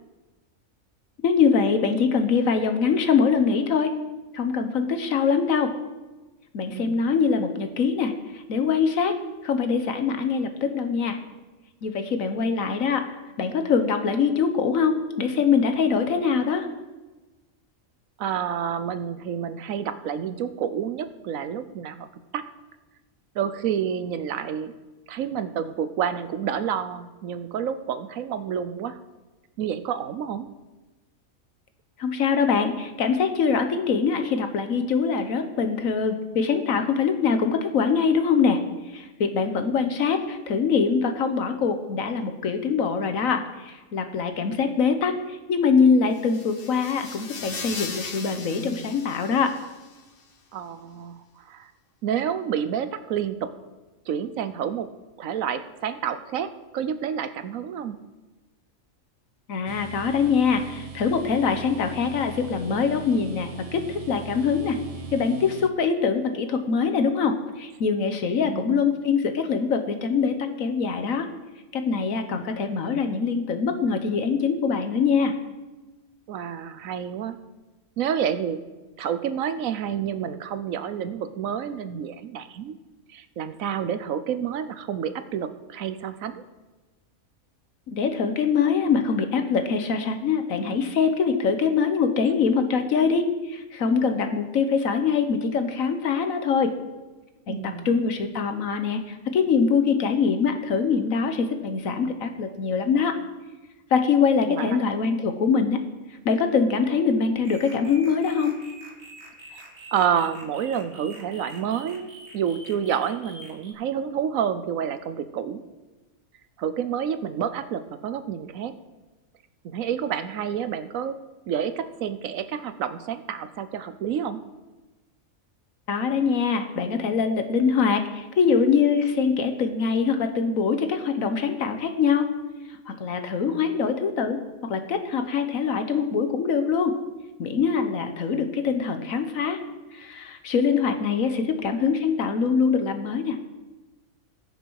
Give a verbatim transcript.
Nếu như vậy, bạn chỉ cần ghi vài dòng ngắn sau mỗi lần nghỉ thôi, không cần phân tích sâu lắm đâu. Bạn xem nó như là một nhật ký nè, để quan sát, không phải để giải mã ngay lập tức đâu nha. Như vậy khi bạn quay lại đó, bạn có thường đọc lại ghi chú cũ không? Để xem mình đã thay đổi thế nào đó. Ờ, mình thì mình hay đọc lại ghi chú cũ, nhất là lúc nào phải tắt. Đôi khi nhìn lại thấy mình từng vượt qua nên cũng đỡ lo, nhưng có lúc vẫn thấy mông lung quá. Như vậy có ổn không? Không sao đâu bạn, cảm giác chưa rõ tiến triển á, khi đọc lại ghi chú là rất bình thường, vì sáng tạo không phải lúc nào cũng có kết quả ngay đúng không nè? Việc bạn vẫn quan sát, thử nghiệm và không bỏ cuộc đã là một kiểu tiến bộ rồi đó. Lặp lại cảm giác bế tắc, nhưng mà nhìn lại từng vượt qua cũng giúp bạn xây dựng được sự bền bỉ trong sáng tạo đó. Ờ, nếu bị bế tắc liên tục, chuyển sang thử một thể loại sáng tạo khác có giúp lấy lại cảm hứng không? À có đó nha, thử một thể loại sáng tạo khác á là giúp làm mới góc nhìn nè và kích thích lại cảm hứng nè. Vì bạn tiếp xúc với ý tưởng và kỹ thuật mới nè đúng không? Nhiều nghệ sĩ à, cũng luân phiên giữa các lĩnh vực để tránh bế tắc kéo dài đó. Cách này à, còn có thể mở ra những liên tưởng bất ngờ cho dự án chính của bạn nữa nha. Wow, hay quá. Nếu vậy thì thử cái mới nghe hay nhưng mình không giỏi lĩnh vực mới nên dễ nản. Làm sao để thử cái mới mà không bị áp lực hay so sánh? Để thử cái mới á, mà không bị áp lực hay so sánh, á, bạn hãy xem cái việc thử cái mới như một trải nghiệm hoặc trò chơi đi. Không cần đặt mục tiêu phải giỏi ngay mà chỉ cần khám phá nó thôi. Bạn tập trung vào sự tò mò nè và cái niềm vui khi trải nghiệm, á, thử nghiệm đó sẽ giúp bạn giảm được áp lực nhiều lắm đó. Và khi quay lại cái thể loại quen thuộc của mình, á, bạn có từng cảm thấy mình mang theo được cái cảm hứng mới đó không? Ờ, mỗi lần thử thể loại mới, dù chưa giỏi mình vẫn thấy hứng thú hơn khi quay lại công việc cũ. Thử cái mới giúp mình bớt áp lực và có góc nhìn khác. Mình thấy ý của bạn hay á, bạn có gợi ý cách xen kẽ các hoạt động sáng tạo sao cho hợp lý không? Đó đó nha, bạn có thể lên lịch linh hoạt, ví dụ như xen kẽ từng ngày hoặc là từng buổi cho các hoạt động sáng tạo khác nhau. Hoặc là thử hoán đổi thứ tự, hoặc là kết hợp hai thể loại trong một buổi cũng được luôn. Miễn á, là thử được cái tinh thần khám phá. Sự linh hoạt này á, sẽ giúp cảm hứng sáng tạo luôn luôn được làm mới nè.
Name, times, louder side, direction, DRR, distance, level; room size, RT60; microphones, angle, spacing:
voice 1, 1.2-3.9 4.3-5.7 6.5-8.1 8.5-9.1 9.4-11.2 11.8-13.0 13.4-16.7 32.0-38.6 38.9-49.5 59.5-64.8 65.1-71.3 71.7-75.3 87.9-96.7 97.5-103.1 103.9-105.8 106.2-108.5 125.9-132.3 132.9-134.4 134.7-136.9 137.4-139.6 139.9-143.5, left 5 dB, 75° left, 8 dB, 1.5 m, -23 dB
voice 2, 6.7-7.1 18.2-22.1 22.3-22.4 23.3-24.7 25.1-29.0 29.6-30.5 48.6-49.0 50.5-51.7 52.0-53.5 54.1-54.9 55.2-58.0 68.4-68.9 76.3-77.4 78.0-78.6 79.0-82.8 83.1-86.4 97.5-97.9 104.5-104.8 109.5-109.6 109.9-115.7 116.6-118.7 119.6-121.1 121.5-124.4, right 8 dB, 80° right, 11 dB, 1.1 m, -29 dB
sound 1, 46.1-50.0, left 4 dB, 45° left, 1.2 m, -38 dB
sound 2, 59.7-65.7, right 4 dB, 35° right, 0.6 m, -39 dB
sound 3, 107.4-113.7, right 1 dB, 50° right, 2.1 m, -46 dB
19.5 x 6.7 x 4.7 m, 1.2 s
omnidirectional pair, 1.4 m